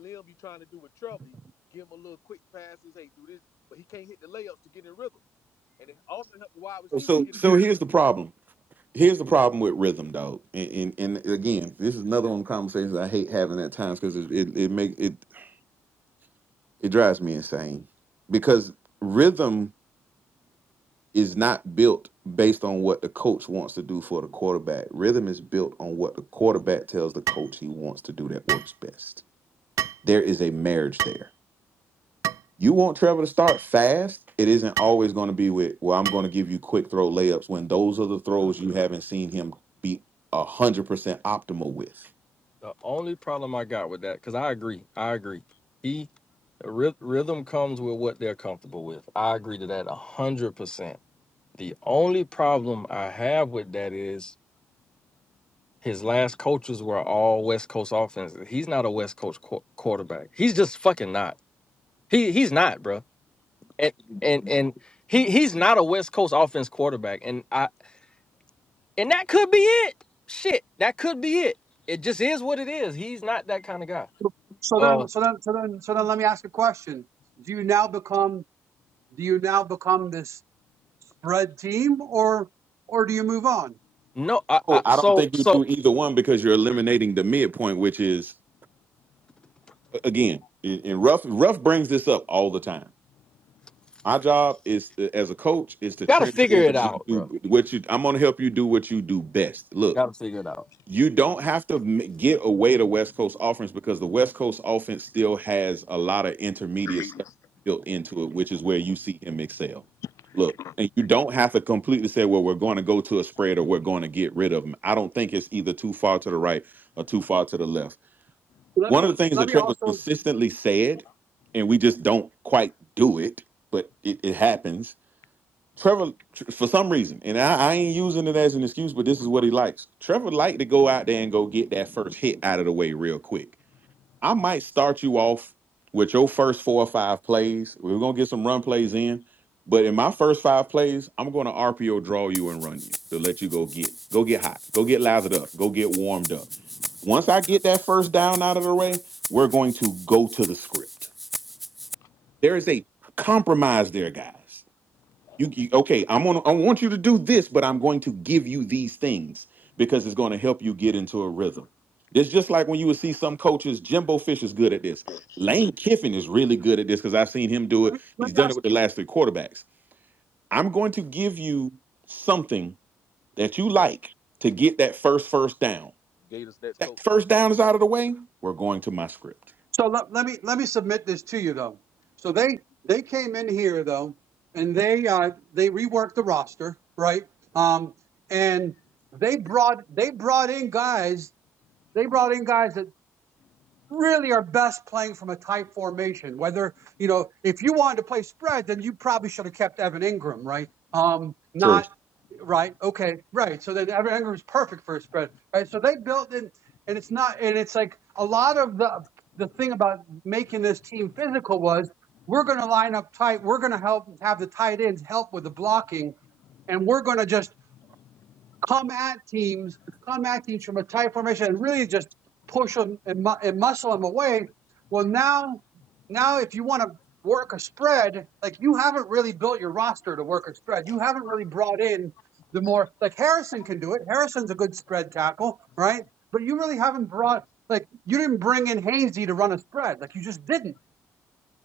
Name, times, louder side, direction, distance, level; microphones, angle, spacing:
voice 1, 0.0-1.4 1.7-3.4 3.7-5.1 6.1-6.2 6.6-7.6 86.7-86.8 89.4-89.9 90.8-90.9 93.1-94.1 100.7-100.8 104.0-104.1 106.8-107.3 108.3-108.4 109.3-110.7 117.0-117.2 118.5-118.8 121.4-121.6 133.8-134.2 146.8-147.0 152.0-152.3 155.0-155.4 161.5-161.7 165.1-165.7 176.2-177.0 193.4-193.5 193.8-194.0 200.6-200.7 202.3-202.6 206.9-207.0 209.4-209.6 210.4-210.5 211.3-211.4 216.4-216.9 217.9-218.6 220.1-220.2 222.5-222.6 226.0-226.1 230.9-231.0 231.2-231.4 232.6-232.7, left 10 dB, 70° left, 6.8 m, -43 dB
voice 2, 6.9-8.3 8.9-15.5 16.8-17.8 18.3-18.7 19.0-19.7 21.1-29.1 30.0-31.3 32.6-39.5 39.8-40.0 40.3-42.1 84.7-88.3 90.0-92.8 94.0-100.0 100.9-107.1 107.7-109.8 110.4-110.5 110.8-116.6 117.0-117.9 118.9-121.0 121.5-122.7 123.0-123.3 123.7-124.9 125.8-133.5 134.2-135.5 135.9-139.2 139.7-146.4 147.0-149.0 149.3-150.9 152.4-152.8 153.2-154.6 155.4-159.4 159.8-161.6 162.1-165.0 165.4-169.6 170.5-171.7 172.1-172.7 173.4-174.1 174.4-175.9 177.0-179.3 201.6-201.8, right 5 dB, 35° right, 1.6 m, -23 dB
sound 1, 27.3-27.5 28.5-28.7 29.8-30.0 31.0-31.3 32.2-32.4 33.5-33.7 34.8-35.0 36.0-36.4, right 12 dB, 80° right, 2.8 m, -27 dB
voice 3, 42.6-45.4 45.8-46.1 46.6-50.9 51.6-54.3 55.8-61.3 62.1-63.0 63.8-63.9 64.2-64.7 65.1-67.7 69.0-69.9 70.3-71.5 71.9-74.1 74.8-75.1 84.2-85.6 96.1-97.3 99.9-100.6, left 2 dB, 15° left, 0.8 m, -24 dB
voice 4, 74.6-77.0 77.5-78.4 79.2-80.4 81.2-82.5 82.9-83.7 118.8-119.1 119.3-120.0 167.9-168.5 179.8-181.8 182.2-184.1 184.5-187.3 187.5-187.9 188.3-188.7 189.1-191.3 192.0-192.9 193.9-196.7 197.0-200.7 200.9-201.8 202.3-206.5 206.9-209.1 209.4-211.9 212.3-216.1 216.7-217.5 218.6-219.7 220.1-222.1 222.5-224.5 224.9-225.6 226.1-227.0 227.2-232.1 232.5-236.0 236.3-237.4 237.7-240.7, right 9 dB, 65° right, 1.7 m, -24 dB
Rattle (instrument), 142.3-151.9, equal, 5° right, 1.7 m, -35 dB
cardioid pair, 95°, 5 cm